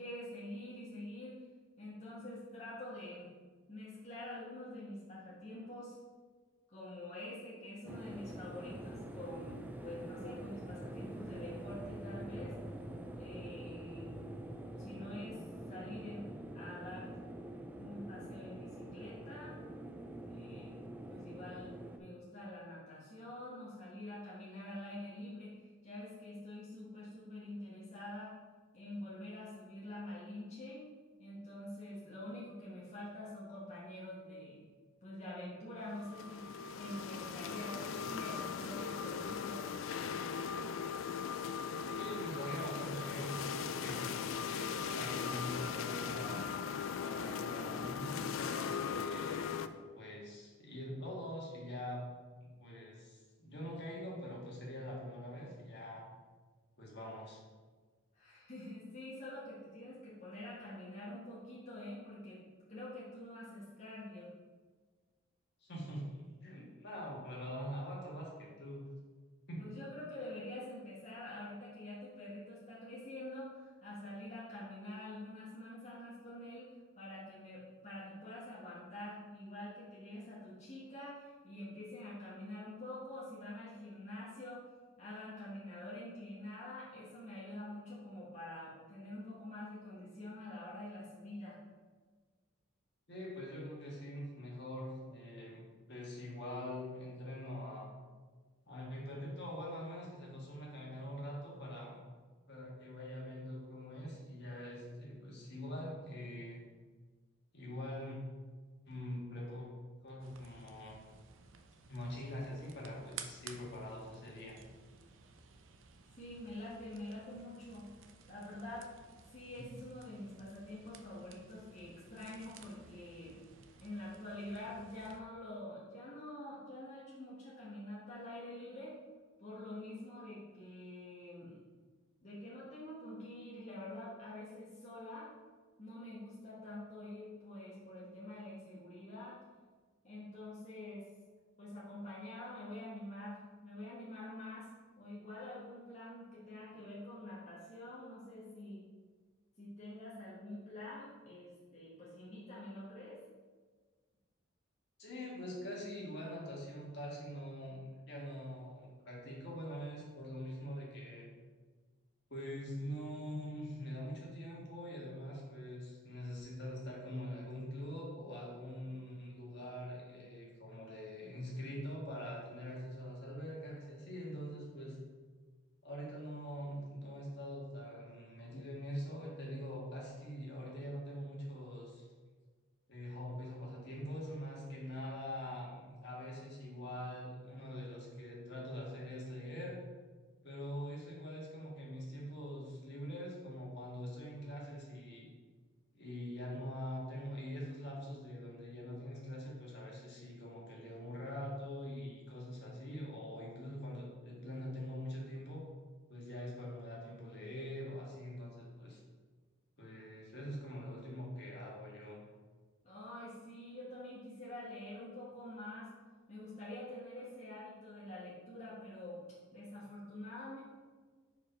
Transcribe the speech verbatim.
quiere seguir y seguir, entonces trato de mezclar algunos de mis pasatiempos, como ese que es uno de mis favoritos, con, pues no sé, con mis pasatiempos de deporte tal vez, eh, si no es salir en, a dar un paseo en bicicleta, eh, pues igual me gusta la natación o salir a caminar al aire libre. Ya ves que estoy súper, súper interesada en volver a subir la Malinche, entonces lo único que me falta son compañeros de, pues, de aventura, no sé si pues ir todos y ya, pues yo nunca he ido, pero pues sería la primera vez y ya, pues vamos. Sí, solo que te tienes que poner a caminar un poquito, ¿eh? Porque creo que tú no haces cardio. No, pero aguanto más que tú. Pues yo creo que deberías empezar, ahorita que ya tu perrito está creciendo, a salir a caminar algunas manzanas con él para que me- para que puedas aguantar, igual que te lleves a tu chica y empiecen a caminar un poco, o si van al gimnasio, hagan caminadora inclinada, eso me ayuda mucho como para tener un poco más de condición a la hora de la subida. Sí, pues yo creo que sí, mejor, eh, pues igual entreno a, a mi perrito, bueno, al menos que se acostumbre a caminar un rato para, para que vaya viendo cómo es y ya, este, pues igual, eh, igual mm, le pongo cosas como mochilas y así para pues ir preparados ese día. Sí, me late, me late mucho. La verdad, sí, ese es uno de mis pasatiempos favoritos que extraño porque en la actualidad ya no lo, ya no, ya no he hecho mucha caminata al aire libre por lo mismo de que, de que no tengo con quién ir y la verdad a veces sola no me gusta tanto ir pues por el tema de la inseguridad. Entonces, pues acompañada me voy a animar, me voy a animar más, o igual algún plan que tenga que ver con natación, no sé si, si tengas algún plan, este, pues invítame, ¿no crees? Sí, pues casi igual natación, casi no, ya no practico, bueno, es por lo mismo de que pues no me da mucho tiempo y además pues necesitas estar como en algún club o algún lugar eh, como de inscrito para tener acceso a las albercas y así. Entonces pues ahorita no, no he estado tan metido en eso. Te digo, casi ahorita ya no tengo muchos eh, hobbies o pasatiempos. Más que nada, a veces igual uno de los que trato de hacer es leer, pero eso igual es como que en mis tiempos libres, como cuando estoy en clases y, y ya no ha- tengo, y esos lapsos de donde ya no tienes clase, pues a veces sí como que leo un rato y cosas así, o incluso cuando de plano tengo mucho tiempo, pues ya es cuando me da tiempo leer o así, entonces pues, pues eso es como lo último que hago yo. Ay, sí, yo también quisiera leer un poco más, me gustaría tener ese hábito de la lectura, pero desafortunadamente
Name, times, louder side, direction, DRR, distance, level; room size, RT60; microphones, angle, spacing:
voice 1, 0.0-1.4 1.8-3.3 3.7-6.0 6.7-12.6 13.1-14.2 14.8-15.4 15.7-16.3 16.5-17.2 17.7-19.6 20.3-28.3 28.7-30.9 31.2-34.6 35.0-36.5 36.8-39.6 58.1-62.4 62.7-64.3 69.6-84.6 85.0-91.6 116.2-117.9 118.3-118.9 119.2-123.4 123.8-129.0 129.4-131.6 132.2-135.3 135.8-139.4 140.0-141.1 141.6-144.7 145.0-148.8 149.6-153.2 212.8-215.9 216.3-219.2 219.5-220.6, left 1 dB, 35° left, -7 dB, 1.3 m, -47 dB
sound 1, 7.9-22.0, right 1 dB, 10° right, 0.4 m, -46 dB
sound 2, 35.9-49.7, left 6 dB, 70° left, 0.3 m, -39 dB
voice 2, 41.9-46.4 47.0-49.6 49.9-52.0 52.6-56.0 56.8-57.4 65.6-68.8 69.5-69.6 93.1-97.9 98.7-102.0 102.5-106.7 107.5-108.2 108.9-109.7 110.0-111.0 111.9-114.6 155.0-161.3 162.3-175.0 175.8-182.1 182.9-189.8 190.4-195.3 195.9-205.6 206.1-209.0 209.8-212.3, equal, 55° left, -3 dB, 1.6 m, -44 dB
sound 3, 110.2-125.2, right 6 dB, 65° right, 0.5 m, -56 dB
4.8 x 4.8 x 5.5 m, 1.4 s
head